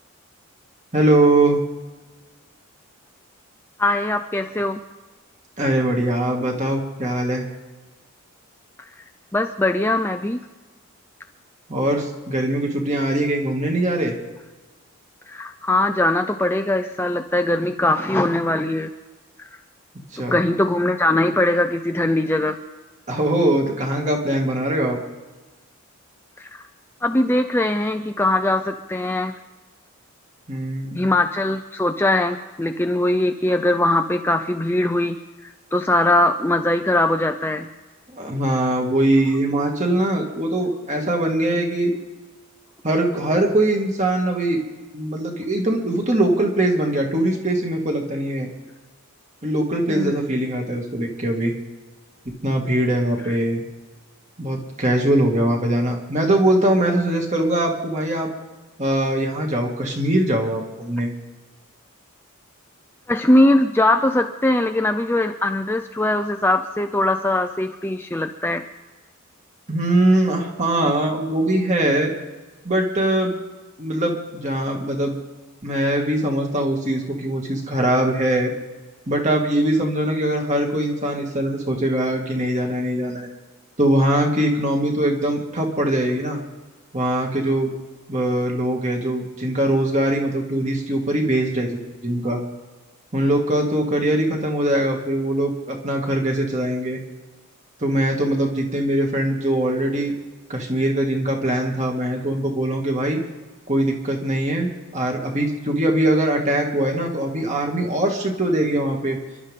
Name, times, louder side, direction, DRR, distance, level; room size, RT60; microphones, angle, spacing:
voice 1, 0.9-1.6 5.6-7.4 11.7-14.2 20.1-20.4 23.1-25.0 30.5-31.0 38.1-41.9 42.8-44.6 44.9-48.5 49.4-51.5 52.4-53.6 54.4-58.3 58.8-61.1 69.7-72.1 72.6-73.3 73.8-75.1 75.6-78.5 79.1-83.3 83.8-86.4 86.9-87.7 88.1-92.4 93.1-97.0 97.8-100.1 100.5-103.2 103.7-109.2, right 1 dB, 35° right, 1 dB, 2.4 m, -21 dB
voice 2, 3.8-4.8 9.3-10.4 15.3-18.9 19.4-19.5 20.3-22.6 26.4-26.6 27.0-29.4 30.9-35.2 35.4-37.7 49.9-50.2 63.1-68.6, left 1 dB, 10° left, 6 dB, 0.5 m, -21 dB
30.0 x 12.0 x 3.8 m, 1.3 s
head